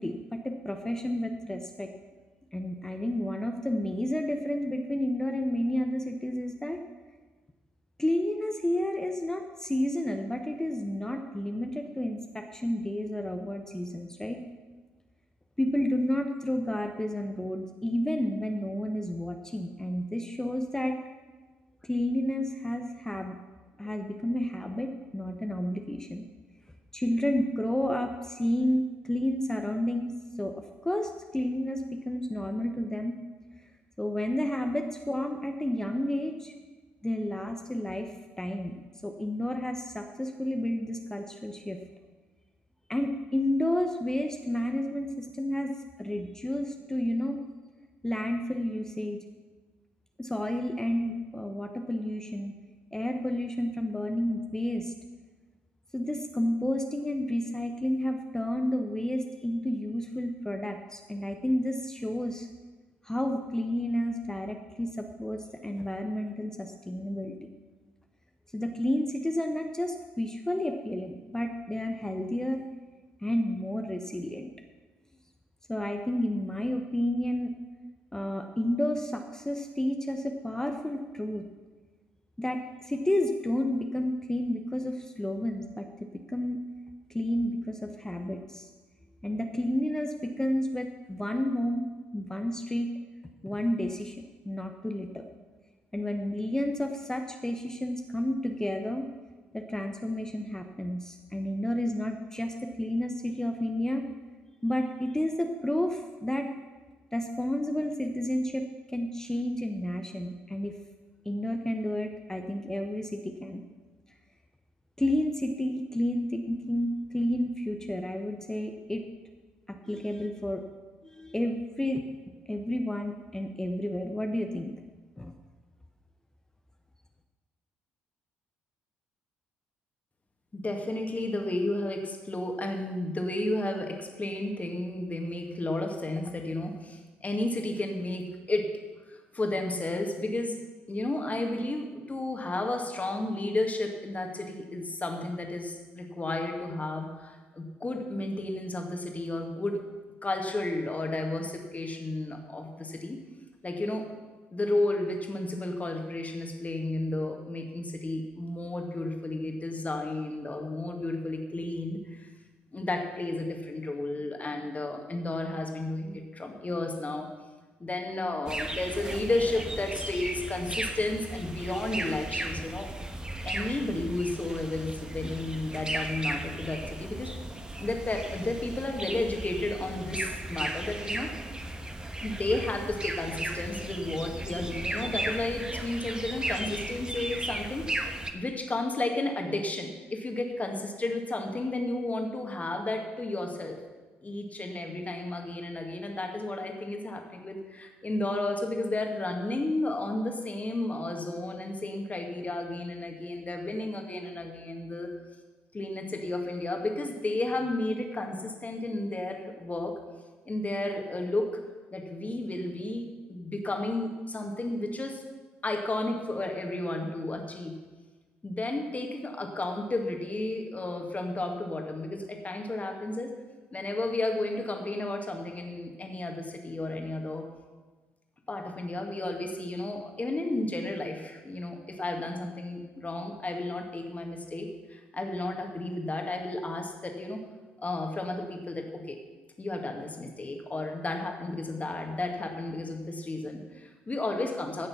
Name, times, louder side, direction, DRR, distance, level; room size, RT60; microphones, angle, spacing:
voice 1, 0.0-1.9 2.5-6.8 8.0-14.4 15.6-21.0 21.8-23.4 23.8-26.3 26.9-30.1 30.4-30.5 30.8-33.2 34.0-36.5 37.0-38.1 38.4-41.8 42.9-47.4 48.0-49.2 50.2-52.5 52.9-54.9 55.9-62.5 63.0-67.4 68.5-72.6 73.2-74.5 75.7-77.5 78.1-81.4 82.4-86.6 87.1-88.7 89.2-91.9 92.1-92.9 93.4-94.2 94.4-95.2 95.9-99.1 99.5-104.1 104.6-106.5 107.1-110.7 111.2-113.6 115.0-119.0 119.9-120.6 121.0-122.0 122.5-124.7 125.2-125.3, left 1 dB, 10° left, 4 dB, 1.1 m, -31 dB
voice 2, 130.5-138.7 139.1-140.6 140.9-149.8 150.2-153.2 153.6-154.0 154.5-162.3 162.7-167.3 167.8-172.9 173.4-177.3 177.8-181.3 182.2-193.8 194.2-205.1 205.7-209.9 210.5-211.5 211.9-215.2 215.6-217.7 218.4-223.3 223.7-227.5 228.5-237.4 237.8-239.2 239.6-244.9, left 2 dB, 25° left, 3 dB, 2.1 m, -32 dB
sound 1, 168.5-188.3, right 1 dB, 15° right, 1.4 m, -36 dB
15.5 x 6.6 x 5.8 m, 1.3 s
hypercardioid pair, 50°, 6 cm